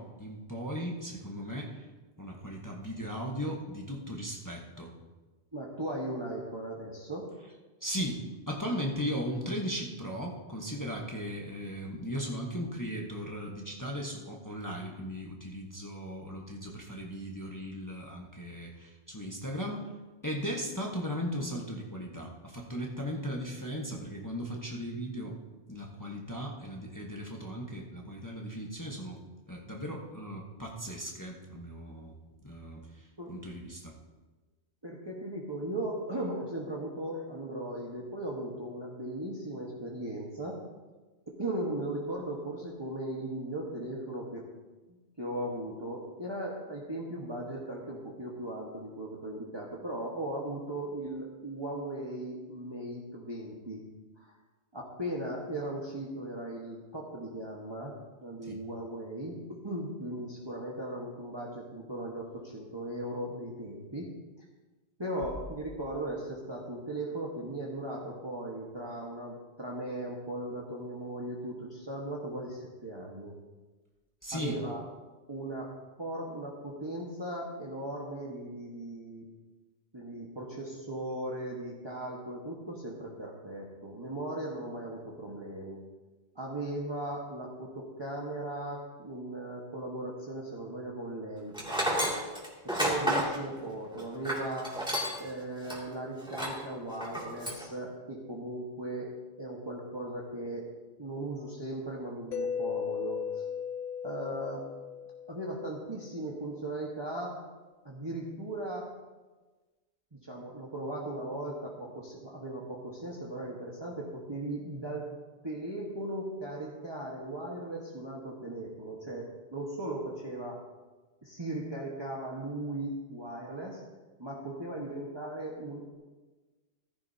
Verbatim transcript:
in poi, secondo me, una qualità video e audio di tutto rispetto. Ma tu hai un iPhone adesso? Sì, attualmente io ho un tredici Pro, considera che eh, io sono anche un creator digitale su, online, quindi utilizzo, lo utilizzo per fare video, reel anche su Instagram, ed è stato veramente un salto di qualità. Ha fatto nettamente la differenza, perché quando faccio dei video la qualità e, la, e delle foto anche, la qualità e la definizione sono eh, davvero eh, pazzesche dal mio eh, punto di vista. Perché ti dico, io ho sempre avuto Android, poi ho avuto una bellissima esperienza, me lo ricordo forse come il miglior telefono che, che ho avuto, era ai tempi un budget anche un pochino più alto di quello che ti ho indicato, però ho avuto il Huawei Mate venti. Appena era uscito, era il top di gamma di Huawei, quindi sicuramente avrà avuto un budget intorno agli ottocento euro dei tempi. Però mi ricordo essere stato un telefono che mi è durato poi tra, una, tra me, un po' l'ho dato a mia moglie e tutto, ci sarà durato quasi sette anni. Sì. Aveva una, for- una potenza enorme di, di, di, di processore, di calcolo, tutto sempre perfetto. Memoria non ho mai avuto problemi. Aveva la fotocamera in collaborazione, se non sbaglio, con Leica. Foto, aveva eh, la ricarica wireless, che comunque è un qualcosa che non uso sempre ma mi viene comodo. Uh, aveva tantissime funzionalità, addirittura, diciamo, l'ho provato una volta, poco, aveva poco senso, però era interessante, potevi dal telefono caricare wireless su un altro telefono, cioè non solo faceva si ricaricava lui wireless, ma poteva diventare un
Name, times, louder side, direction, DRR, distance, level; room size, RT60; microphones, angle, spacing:
voice 1, 0.0-1.8 2.2-4.9 7.4-7.5 7.8-19.9 20.2-25.4 25.7-29.2 29.5-32.1 32.4-34.0 58.4-58.6 74.2-74.6, equal, 15° left, -1 dB, 1.2 m, -37 dB
voice 2, 5.5-7.3 33.2-33.3 34.8-40.6 41.4-44.4 45.2-53.8 54.2-54.3 54.7-57.9 58.2-64.1 65.0-73.4 74.3-74.8 75.3-75.7 76.0-79.3 79.9-85.8 86.3-91.8 92.6-94.8 95.2-99.1 99.4-100.7 101.0-103.4 104.0-104.7 105.3-107.4 107.8-108.9 110.1-115.1 115.4-120.6 121.2-123.8 124.2-126.0, right 1 dB, 25° right, -4 dB, 1.4 m, -38 dB
Tools, 91.5-95.3 95.6-95.8 96.3-96.6 97.0-97.6, equal, 5° right, 2.5 m, -31 dB
Mallet percussion, 102.3-106.1, left 7 dB, 60° left, 0.5 m, -37 dB
15.0 x 13.5 x 2.8 m, 1.2 s
omnidirectional pair, 1.2 m